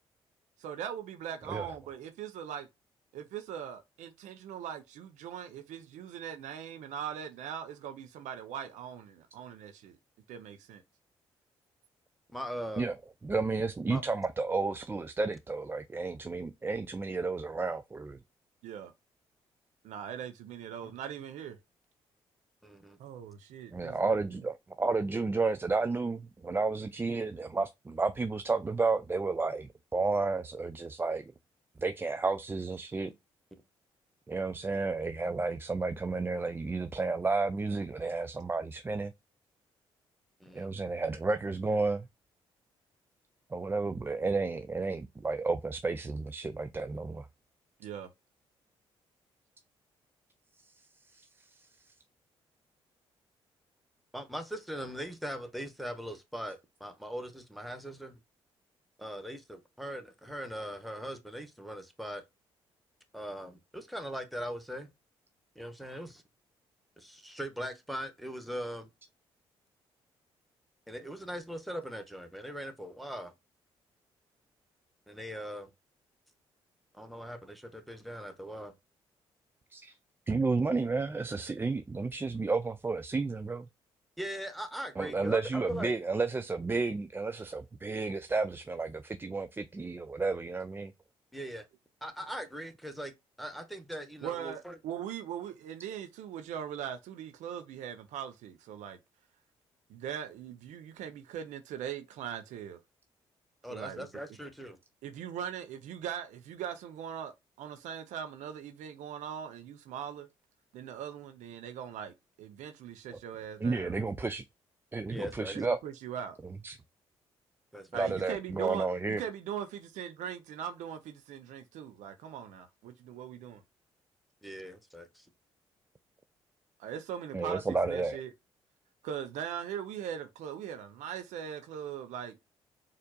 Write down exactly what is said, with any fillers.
So that would be black owned. Yeah. But if it's a like, if it's a intentional like juke joint, if it's using that name and all that, now it's gonna be somebody white owning owning that shit. If that makes sense. My uh yeah, but I mean, it's, you my, talking about the old school aesthetic though. Like, it ain't too many, ain't too many of those around for it. Yeah, nah, it ain't too many of those. Not even here. Mm-hmm. Oh shit! Man, all the all the juke joints that I knew when I was a kid, and my my people's talked about, they were like barns or just like vacant houses and shit. You know what I'm saying? They had like somebody come in there, like either playing live music or they had somebody spinning. You know what I'm saying? They had the records going or whatever, but it ain't it ain't like open spaces and shit like that no more. Yeah. My my sister and them, they used to have a they used to have a little spot. My my older sister, my half sister, uh, they used to her and her and uh, her husband, they used to run a spot. Um, it was kind of like that, I would say. You know what I'm saying? It was a straight black spot. It was um, uh, and it, it was a nice little setup in that joint, man. They ran it for a while, and they uh, I don't know what happened. They shut that bitch down after a while. You lose money, man. It's a se- them shits be open for a season, bro. Yeah, I, I agree. Unless you a big, like, unless it's a big, unless it's a big establishment like a fifty-one fifty or whatever, you know what I mean? Yeah, yeah, I, I agree because like I, I think that you know, well, well, well we, well we, and then too, what y'all realize too, these clubs be having politics, so like that, if you you can't be cutting into their clientele. Oh, that's like, that's, that's if, true too. If you run it, if you got if you got something going on on the same time, another event going on, and you smaller than the other one, then they gonna like eventually shut your ass down. Yeah, they gonna push you. They yeah, gonna push so you out. Push you out. That's right. You can't be doing. On here. You can't be doing fifty cent drinks, and I'm doing fifty cent drinks too. Like, come on now, what you do? What we doing? Yeah, that's facts. Like, there's so many yeah, politics and that, that shit. Cause down here we had a club. We had a nice ass club. Like,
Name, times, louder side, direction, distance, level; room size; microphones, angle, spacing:
voice 1, 0.6-2.7 3.1-10.0 10.3-10.8 18.6-18.9 19.8-21.6 23.0-24.2 47.8-48.1 94.2-99.0 99.9-102.8 103.7-104.1 105.0-110.3 110.7-113.9 115.5-116.4 117.9-123.6 126.8-128.3 129.0-132.4, right 9 dB, 70° right, 0.5 m, -40 dB
voice 2, 12.3-12.9 13.9-14.0 20.8-20.9 22.6-23.0 40.4-40.7 54.1-58.2 59.0-62.2 63.1-64.9 65.5-66.2 67.0-68.9 70.9-73.3 75.1-75.7 76.9-78.7 84.2-85.4 85.7-85.9 91.3-91.7 92.0-93.1 93.4-94.8 103.6-104.8 115.1-115.6 117.7-118.1 124.4-125.3, equal, ahead, 1.0 m, -40 dB
voice 3, 13.2-18.2 23.7-31.2 31.8-33.1 34.3-39.1 40.5-42.1 43.5-47.3 51.1-51.3 79.7-80.0 80.3-83.7 85.0-90.9 113.6-114.4 114.9-115.8 116.6-116.8 118.0-119.2 127.3-128.2, right 3 dB, 15° right, 0.3 m, -32 dB
4.3 x 2.5 x 2.2 m
hypercardioid pair, 45°, 13 cm